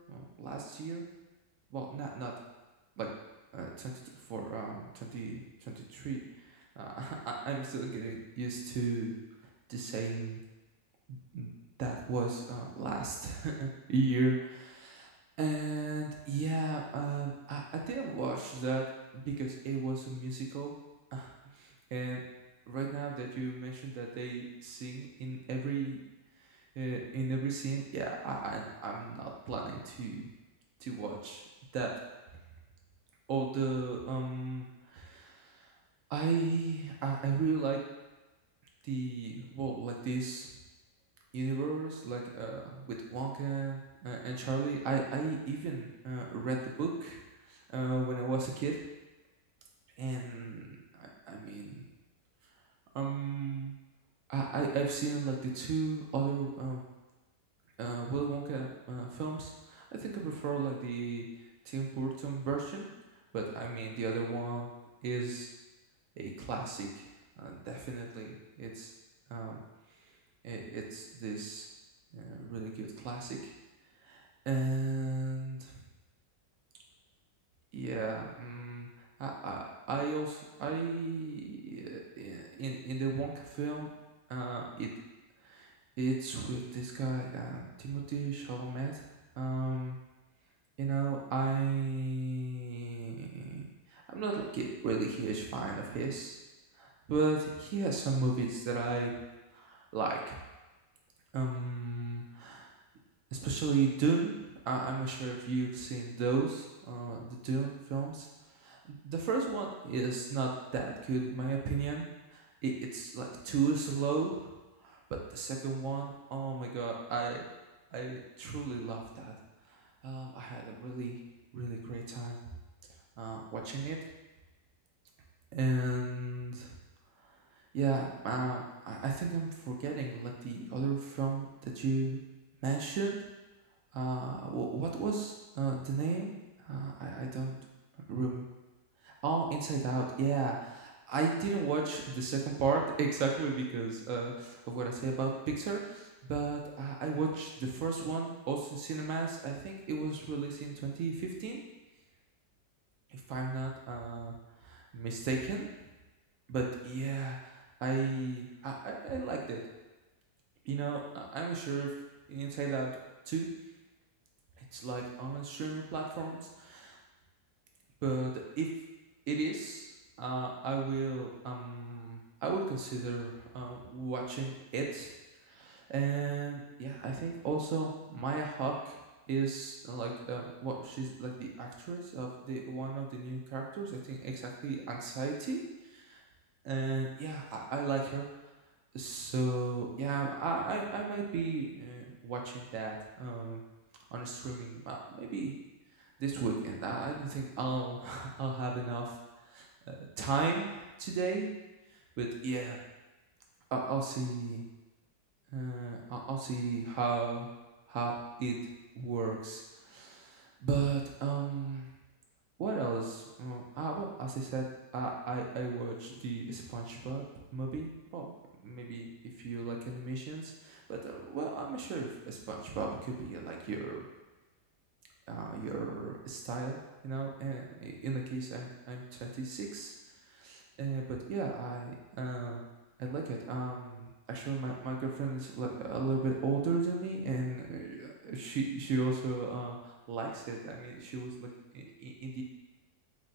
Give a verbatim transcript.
uh, last year. Well, not not like uh, twenty for um, twenty twenty-three. Uh, I, I'm still getting used to the saying that was uh, last year. And yeah, um, I, I didn't watch that because it was a musical. And right now that you mentioned that they sing in every uh, in every scene, yeah, I, I I'm not planning to to watch that. Although um I I, I really like the well like this universe like uh with Wonka uh, and Charlie. I I even uh, read the book uh, when I was a kid, and I, I mean um I I- I've seen like the two other um, uh, Willy Wonka uh, films. I think I prefer like the Tim Burton version, but I mean the other one is a classic. Uh, definitely, it's um, it, it's this uh, really good classic, and yeah, mm, I, I I also I uh, in in the Wonka film, uh, it it's with this guy uh, Timothy Chalamet. Um, you know, I I'm not like a really huge fan of his, but he has some movies that I like. Um, especially Dune. I, I'm not sure if you've seen those, uh, the Dune films. The first one is not that good, in my opinion. It, it's like too slow, but the second one, oh my god, I I truly love that. Um, I had a really really great time uh, watching it, and yeah, uh, I I think I'm forgetting like the other film that you mentioned. Uh, wh- what was uh, the name? Uh, I I don't remember. Oh, Inside Out. Yeah, I didn't watch the second part exactly because uh, of what I say about Pixar, but uh, I watched the first one also in cinemas. I think it was released in twenty fifteen, if I'm not uh, mistaken. But yeah, I I, I I liked it. You know, I- I'm sure if Inside Out two, it's like on streaming platforms. But if it is, uh, I will um I will consider uh, watching it. And yeah, I think also Maya Hawke is uh, like uh, what she's like the actress of the one of the new characters. I think exactly Anxiety. And yeah, I, I like her. So yeah, I I, I might be uh, watching that um on streaming uh, maybe this weekend. I I don't think I'll I'll have enough uh, time today, but yeah, I- I'll see. Uh, I- I'll see how how it works. But um, what else? Um, ah, well, as I said, I I, I watched the SpongeBob movie. Well, maybe if you like animations, but uh, well, I'm not sure if SpongeBob could be like your uh, your style. You know, uh, in the case I'm I'm twenty-six, uh, but yeah, I um I like it. Um, actually, my, my girlfriend is like a little bit older than me, and uh, she she also uh likes it. I mean, she was like in, in the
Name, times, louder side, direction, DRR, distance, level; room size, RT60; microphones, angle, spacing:
voice 1, 0.1-1.1 1.7-2.3 3.0-3.1 3.5-3.9 4.3-9.1 9.7-10.4 11.1-11.5 11.8-15.1 15.4-18.9 19.1-20.7 21.1-22.2 22.7-26.0 26.8-30.3 30.8-31.4 31.7-31.9 33.3-35.5 36.1-37.8 38.8-40.5 41.3-47.2 47.5-48.8 50.0-51.8 52.9-53.7 54.3-56.8 57.8-61.2 61.7-62.9 63.3-64.7 65.0-65.5 66.2-67.1 67.4-68.9 69.3-69.6 70.4-71.7 72.1-73.5 74.1-75.8 77.7-83.9 84.3-84.9 85.4-85.7 86.0-89.1 89.4-89.9 90.8-93.7 93.9-96.4 96.8-99.1 99.5-100.4 101.3-102.7 103.3-104.4 104.7-108.3 108.6-114.5 114.8-115.0 115.3-117.4 117.9-119.3 119.7-121.2 121.5-122.4 123.2-124.0 125.5-126.7 127.7-132.2 132.6-133.2 133.9-137.6 138.1-138.5 139.0-151.6 153.1-154.3 154.6-155.7 156.5-159.6 160.7-161.9 162.3-162.9 163.3-163.5 164.6-167.0 168.0-168.7 169.3-169.9 170.2-175.1 175.5-179.0 179.3-185.6 185.9-186.2 186.6-188.3 188.9-193.6 194.1-195.5 196.2-199.2 199.5-201.5 202.2-202.8 203.7-204.6 205.5-207.5 207.9-208.1 208.4-208.6 208.9-211.9 212.6-214.6 214.9-217.2 217.5-218.3 218.6-219.1 219.4-224.1 225.3-229.9 230.3-232.6 233.0-241.5 241.7-242.4, right 4 dB, 70° right, 1 dB, 0.8 m, -35 dB
6.0 x 2.2 x 2.6 m, 1.1 s
omnidirectional pair, 1.9 m